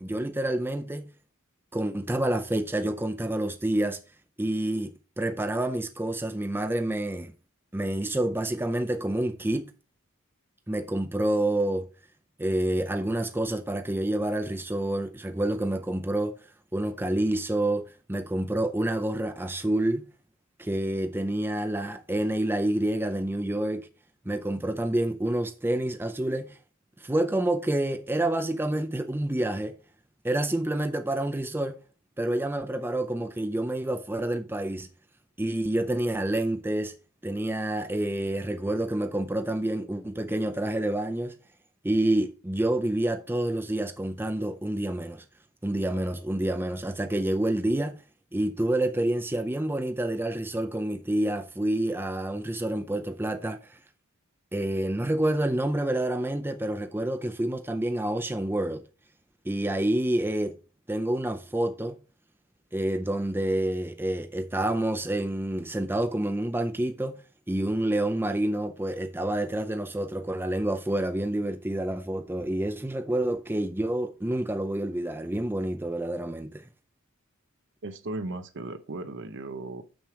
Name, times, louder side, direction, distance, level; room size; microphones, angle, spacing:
voice 1, 0.0-1.1 1.7-4.0 4.4-7.3 7.7-9.7 10.7-11.9 12.4-16.4 16.7-20.0 20.6-23.9 24.3-26.6 27.0-29.7 30.2-31.8 32.2-34.9 35.4-36.9 37.2-41.4 41.8-45.2 45.6-48.0 48.3-53.8 54.5-58.8 59.4-60.6 60.9-62.0 62.7-76.6, right 1 dB, 10° right, 0.5 m, -28 dB
voice 2, 77.8-79.8, right 2 dB, 55° right, 0.8 m, -36 dB
6.6 x 6.3 x 4.8 m
head